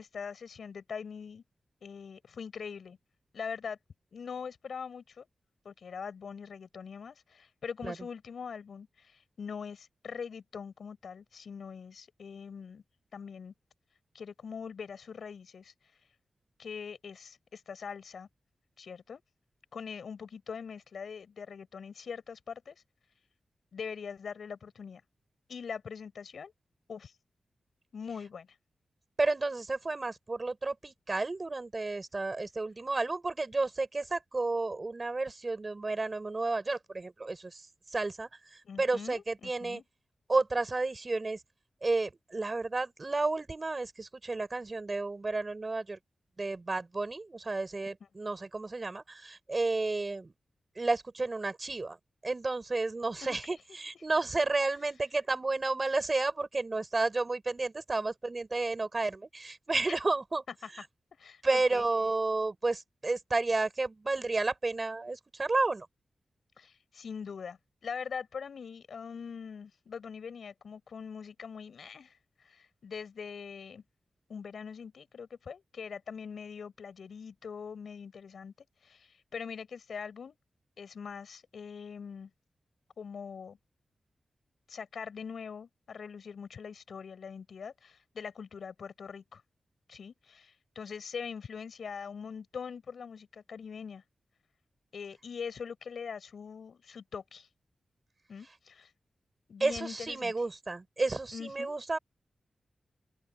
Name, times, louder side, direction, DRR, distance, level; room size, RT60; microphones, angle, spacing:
voice 1, 0.0-1.4 1.8-3.0 3.3-3.8 4.1-5.3 5.6-12.8 13.1-13.5 14.1-15.7 16.6-18.3 18.8-19.2 19.7-22.8 23.7-25.0 25.5-26.5 26.9-27.1 27.9-28.5 38.6-39.8 53.2-53.4 59.9-60.0 60.6-60.7 61.2-61.9 66.6-72.2 72.4-73.8 74.3-78.5 78.8-80.4 80.8-82.3 83.0-83.6 84.7-89.4 89.9-94.0 94.9-97.5 98.3-98.9 99.5-100.3 101.3-101.8, left 6 dB, 70° left, 7.2 m, -42 dB
voice 2, 29.2-37.6 37.9-39.8 40.3-41.4 41.8-46.0 46.4-50.3 50.8-52.0 52.2-60.4 61.4-65.9 99.6-102.0, right 3 dB, 25° right, 6.0 m, -31 dB
open air
wide cardioid pair, 175°, 0 cm